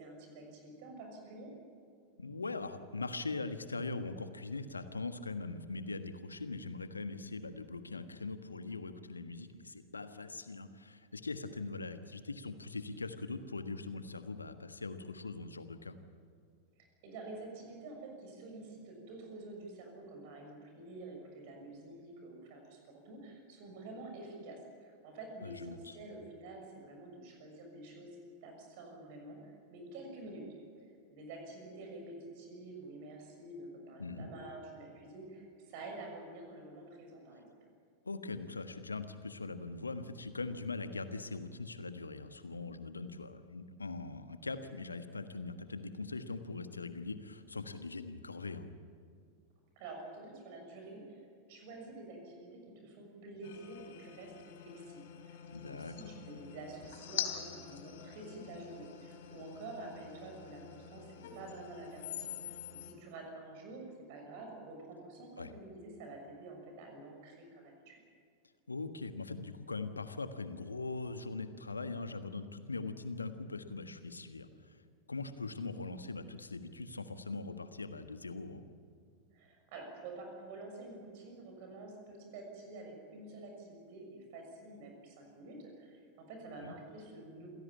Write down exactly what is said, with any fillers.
Un type d'activité en particulier? Ouais, alors marcher à l'extérieur ou encore cuisiner, ça a tendance quand même à m'aider à décrocher, mais j'aimerais quand même essayer bah, de bloquer un créneau pour lire ou écouter de la musique, mais c'est pas facile, hein. Est-ce qu'il y a certaines voilà, activités qui sont plus efficaces que d'autres pour aider justement le cerveau bah, à passer à autre chose dans ce genre de cas? Eh bien, les activités en fait, qui sollicitent d'autres zones du cerveau, comme par exemple lire, écouter de la musique ou faire du sport doux, sont vraiment efficaces. En fait, Ouais, je pense. l'essentiel au final, c'est vraiment de choisir des choses qui t'absorbent vraiment, mais quelques minutes. Des activités répétitives ou immersives, comme par exemple la Mhm. marche ou la cuisine, ça aide à revenir dans le moment présent, par exemple. Ok, donc ça, je suis déjà un petit peu sur la bonne voie, mais en fait, j'ai quand même du mal à garder ces routines sur la durée, hein. Souvent, je me donne, tu vois, un, un cap, mais j'arrive pas à le tenir. T'as peut-être des conseils justement pour rester régulier sans que ça devienne une corvée? Alors, pour te dire sur la durée, choisis des activités qui te font plaisir et qui restent flexibles. Aussi, tu peux les associer en fait, à un moment précis de la journée. Ou encore, rappelle-toi que la constance, c'est pas vraiment la perfection. Donc, si tu rates un jour, c'est pas grave, reprendre sans Ouais. culpabiliser, ça va t'aider en fait à l'ancrer comme habitude. Ok, en fait, du coup, quand même, parfois, après une grosse journée de travail, hein, j'abandonne toutes mes routines d'un coup parce que bah, je suis lessivé, hein. Comment je peux justement relancer bah, toutes ces habitudes sans forcément repartir bah, de zéro? Alors, pour, repar- pour relancer une routine, recommence petit à petit avec une seule activité et facile, même cinq minutes. En fait, ça va marquer ce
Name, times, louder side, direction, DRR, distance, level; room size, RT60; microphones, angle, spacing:
voice 1, 0.0-1.5 16.8-28.2 28.4-30.5 30.8-37.6 49.8-68.0 79.3-87.5, right 2 dB, 50° right, 2 dB, 6.4 m, -49 dB
voice 2, 2.2-15.9 25.4-25.9 34.0-34.3 38.0-48.7 55.5-56.1 65.4-65.5 68.7-74.8 75.1-78.6 86.6-86.7, left 3 dB, 80° left, 9 dB, 1.4 m, -41 dB
sound 1, 53.4-62.9, left 10 dB, 55° left, 3.1 m, -45 dB
27.5 x 16.5 x 8.8 m, 2.3 s
figure-of-eight pair, 90°, 0 cm